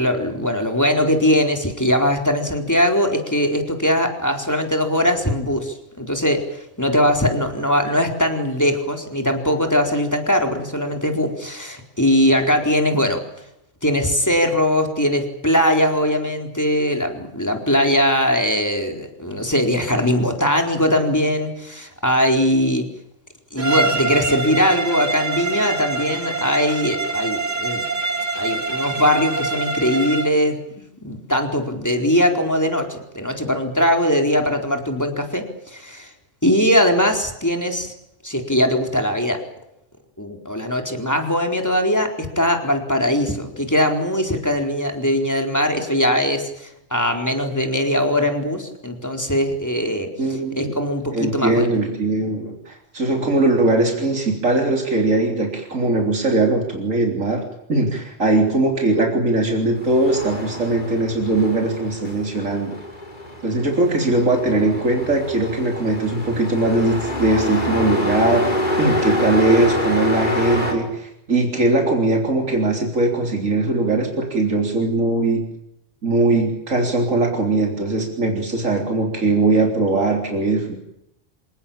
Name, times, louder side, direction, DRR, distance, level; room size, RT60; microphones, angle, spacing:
voice 1, 0.0-13.2 13.8-22.9 23.5-27.8 28.3-30.6 31.0-36.1 36.4-37.9 38.2-39.4 40.2-50.1 50.6-51.8, equal, 15° left, 4 dB, 4.3 m, -20 dB
Bowed string instrument, 23.6-30.4, right 3 dB, 40° right, 1.9 m, -25 dB
voice 2, 50.2-50.8 51.1-57.4 57.7-62.8 63.4-68.5 68.8-75.4 76.0-80.8, right 2 dB, 90° right, 2 dB, 4.1 m, -20 dB
Truck, 59.6-70.7, left 1 dB, 40° left, 5.4 m, -26 dB
27.5 x 18.0 x 8.8 m, 0.82 s
omnidirectional pair, 1.3 m